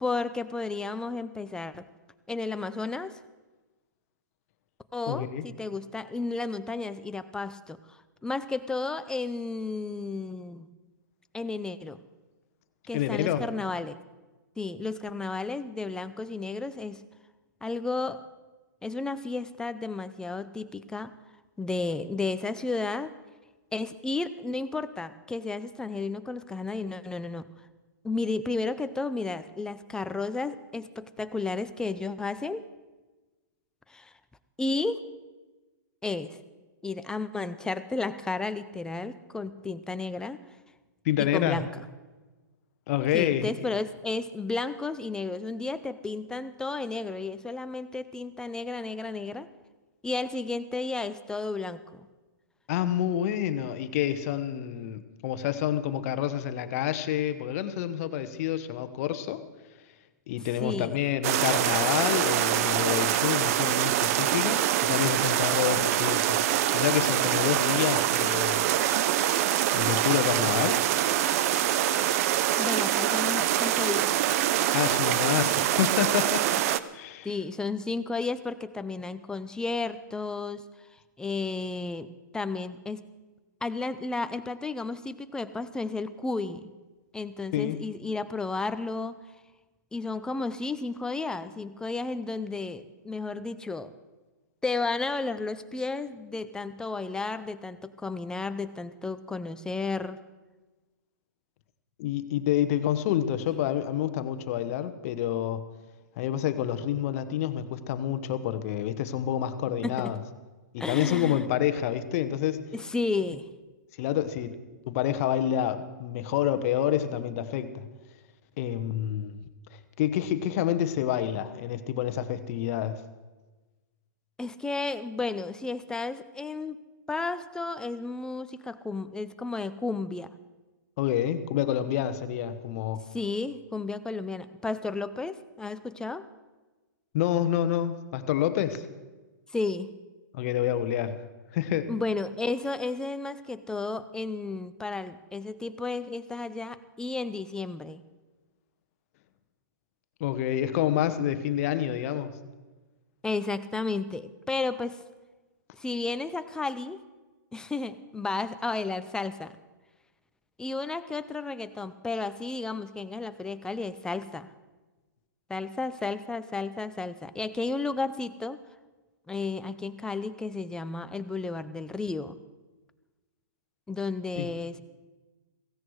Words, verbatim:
porque podríamos empezar en el Amazonas o, si Ok. te gusta, en las montañas, ir a Pasto. Más que todo en, en enero, que En están los enero. carnavales. Sí, los carnavales de blancos y negros es algo, es una fiesta demasiado típica de, de esa ciudad. Es ir, no importa que seas extranjero y no conozcas a nadie, no, no, no, no. Mire, primero que todo, mira, las carrozas espectaculares que ellos hacen y es ir a mancharte la cara literal con tinta negra Tinta y con negra. blanca. Ok. Sí, entonces, pero es, es blancos y negros. Un día te pintan todo de negro y es solamente tinta negra, negra, negra. Y al siguiente día es todo blanco. Ah, muy bueno. ¿Y qué son? Como, o sea, son como carrozas en la calle. Porque acá nosotros tenemos algo parecido llamado corso. Y tenemos Sí, también un carnaval en la tradición, una zona muy específica. Y también hacemos carrozas y eso. Allá que son como dos días de, de puro carnaval. bueno, acá son cinco días. Ah, es un montonazo. Sí, son cinco días porque también hay conciertos, eh, también es, ah, la- la- el plato, digamos, típico de Pasto es el cuy, entonces i- Sí. ir a probarlo y son como, sí, cinco días, cinco días en donde, mejor dicho, te van a doler los pies de tanto bailar, de tanto caminar, de tanto conocer. Y, y te, y te consulto, yo pa- a mí, a mí me gusta mucho bailar, pero a mí me pasa que con los ritmos latinos me cuesta mucho porque, viste, son un poco más coordinados. Y también son como en pareja, viste. Entonces, Sí, si, la otra- si tu pareja baila mejor o peor, eso también te afecta. Em, ¿qué, qué, qué generalmente se baila en, este, tipo, en esas festividades? es que, bueno, si estás en Pasto, es música, cum- es como de cumbia. Ok, cumbia colombiana sería como... Sí, cumbia colombiana. Pastor López, ¿has escuchado? No, no, no. ¿Pastor López? Sí. Ok, te voy a googlear. Bueno, eso, eso es más que todo en, para ese tipo de fiestas allá y en diciembre. Ok, es como más de fin de año, digamos. Exactamente. Pero pues, si vienes a Cali, vas a bailar salsa. Y una que otro reggaetón. Pero así, digamos, que vengas a la Feria de Cali es salsa. Salsa, salsa, salsa, salsa. Y aquí hay un lugarcito, eh, aquí en Cali, que se llama el Boulevard del Río, donde es- Sí.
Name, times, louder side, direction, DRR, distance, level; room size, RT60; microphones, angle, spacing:
voice 1, 0.0-1.9 2.3-3.2 4.9-7.8 8.2-10.7 11.3-12.0 12.9-14.0 14.6-17.0 17.6-18.2 18.8-21.1 21.6-23.1 23.7-27.5 28.0-32.7 33.9-34.1 34.6-35.0 36.0-36.4 36.8-40.4 41.2-41.7 43.1-49.5 50.0-52.1 60.6-61.0 72.6-74.2 77.2-80.6 81.2-83.0 83.6-86.7 87.1-89.2 89.9-93.9 94.6-100.2 109.8-110.1 110.8-111.4 112.7-113.5 124.4-126.8 127.1-130.3 133.1-136.3 139.5-139.9 141.9-148.0 153.2-155.0 155.8-157.0 157.5-159.6 160.6-164.5 165.5-168.6 169.3-172.4 173.9-174.8, left 3 dB, 5° left, 12 dB, 0.7 m, -33 dB
voice 2, 5.1-5.4 12.9-13.4 41.0-41.6 42.9-43.5 52.7-59.4 60.3-66.4 66.7-68.7 69.7-70.9 74.7-76.4 76.9-77.3 87.5-87.9 102.0-105.6 106.2-110.2 110.7-112.7 114.0-114.6 114.9-117.9 118.6-119.4 120.0-123.0 131.0-133.0 137.1-138.9 140.3-141.2 141.5-141.9 150.2-152.4 174.4-174.5, left 11 dB, 45° left, 11 dB, 1.2 m, -28 dB
sound 1, 61.2-76.8, right 12 dB, 50° right, 0.7 m, -25 dB
16.5 x 16.0 x 4.8 m, 1.2 s
hypercardioid pair, 130°, 11 cm